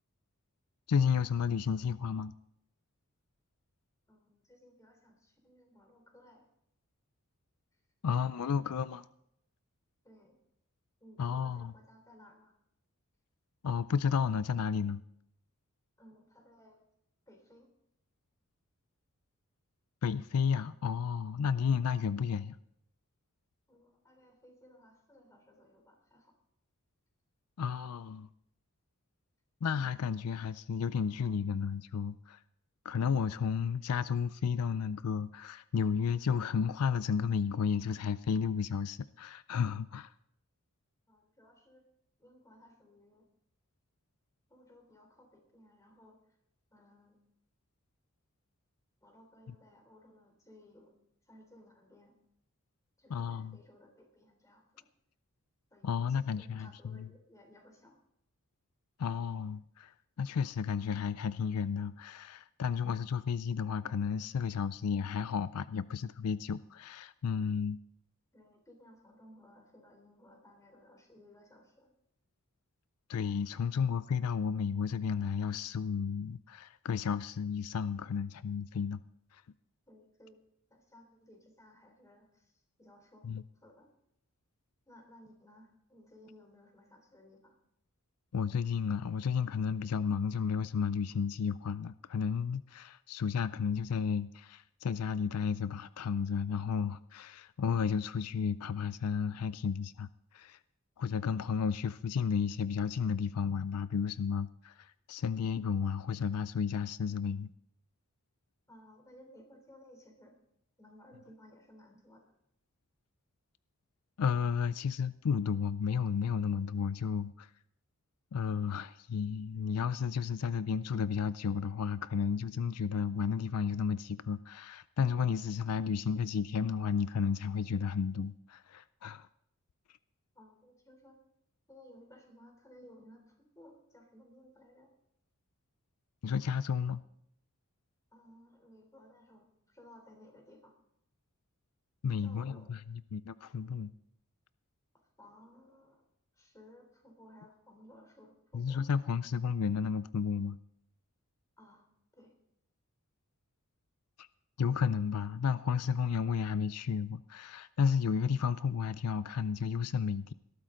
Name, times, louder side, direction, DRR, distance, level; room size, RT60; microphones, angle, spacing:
voice 1, 0.9-2.3 8.0-9.1 11.2-11.7 13.6-15.0 20.0-22.6 27.6-28.3 29.6-32.4 32.8-40.1 53.1-53.6 55.8-57.1 59.0-59.9 60.2-67.8 73.1-79.0 79.3-79.4 83.2-83.4 88.3-100.1 100.3-100.6 101.0-107.5 114.2-117.5 118.3-129.3 136.2-137.0 142.0-143.9 148.5-150.6 154.2-154.3 154.6-160.3, left 6 dB, 85° left, 16 dB, 0.4 m, -32 dB
voice 2, 4.1-6.4 10.0-10.4 11.0-12.5 16.0-16.8 17.3-17.7 23.7-26.3 41.1-41.8 42.2-43.3 44.5-46.2 46.7-47.2 49.0-50.9 51.2-52.1 53.0-54.9 55.7-58.0 68.3-71.9 79.9-80.4 80.7-83.3 83.5-83.9 84.9-87.6 108.7-110.3 110.8-112.2 130.3-131.2 131.7-134.9 138.1-140.8 142.2-142.7 145.2-146.0 146.3-148.9 151.6-151.9 152.1-152.3, left 1 dB, 15° left, 3 dB, 3.3 m, -59 dB
19.0 x 13.0 x 3.8 m, 0.74 s
head